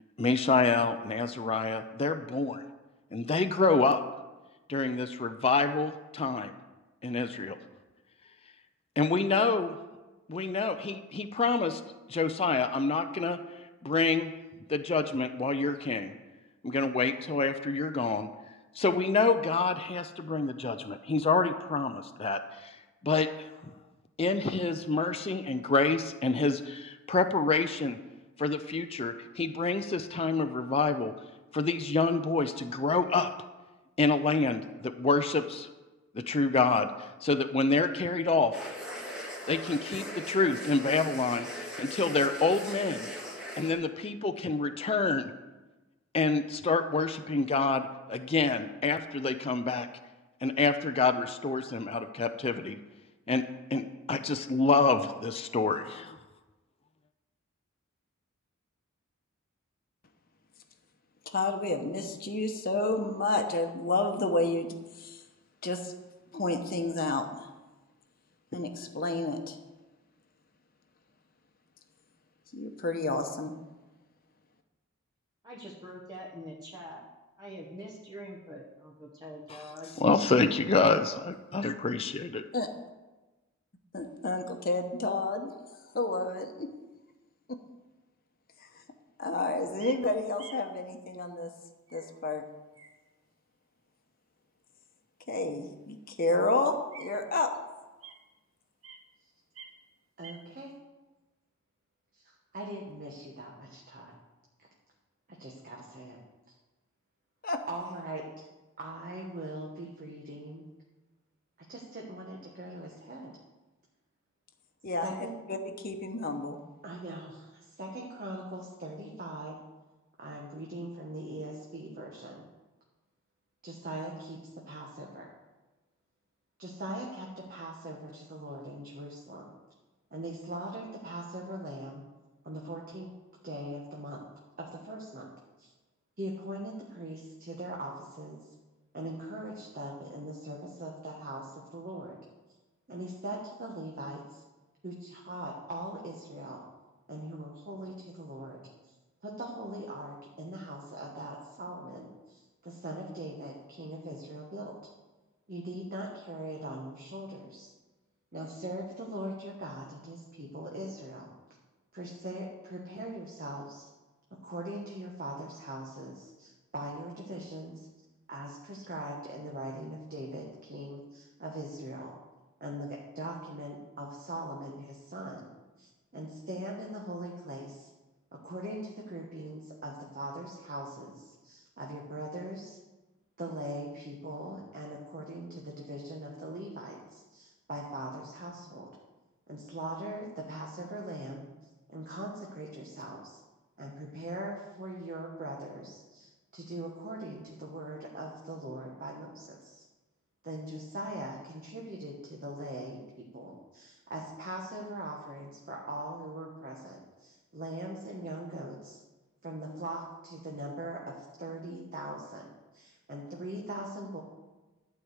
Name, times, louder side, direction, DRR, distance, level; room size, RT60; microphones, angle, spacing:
voice 1, 0.2-2.6 3.1-4.0 4.7-6.5 7.0-7.6 9.0-9.8 10.3-11.8 12.1-13.4 13.8-14.3 14.7-16.1 16.6-18.3 18.8-22.8 23.0-23.7 24.2-28.0 28.4-31.1 31.5-33.3 34.0-35.7 36.1-38.6 39.5-43.1 43.6-45.3 46.1-49.9 50.4-52.8 53.3-53.4 53.7-56.2 80.0-82.4, left 4 dB, 30° left, 8 dB, 0.5 m, -27 dB
sound 1, 38.5-43.7, equal, 5° right, 1.6 m, -40 dB
voice 2, 61.3-64.7 65.0-65.2 65.6-65.9 66.3-67.5 68.5-69.6 72.5-73.5 82.5-82.7 83.9-86.7 87.5-87.6 89.2-91.5 91.9-92.4 95.3-97.5 107.4-107.6 114.8-115.1 115.5-116.6, left 2 dB, 45° left, 6 dB, 1.0 m, -30 dB
voice 3, 75.4-77.0 77.4-79.9, equal, 20° right, -2 dB, 1.2 m, -44 dB
sound 2, 89.8-90.0 90.4-90.6 91.1-91.2 91.9-92.2 92.7-92.9 96.9-97.6 98.0-98.2 98.8-99.0 99.5-99.8 100.2-100.4, right 5 dB, 80° right, 1.2 m, -48 dB
voice 4, 100.2-100.7 102.1-104.1 104.6-104.7 105.3-106.2 107.7-108.3 108.8-110.7 111.7-113.3 115.0-115.3 116.8-119.5 120.2-122.4 123.6-124.4 124.7-125.3 126.6-129.5 130.1-132.0 132.4-133.1 133.4-134.3 134.6-135.3 135.6-135.7 136.2-138.4 138.9-142.2 142.9-144.4 144.8-146.6 147.1-148.9 149.2-154.7 155.5-157.7 158.3-161.3 161.9-163.9 164.4-167.9 168.3-172.1 172.6-175.5 175.8-177.9 178.3-182.8 183.4-188.9 189.5-191.5 191.9-193.4 193.8-199.8 200.4-209.0 209.4-214.2, right 1 dB, 45° right, -1 dB, 1.3 m, -41 dB
12.0 x 4.7 x 8.1 m, 1.1 s
head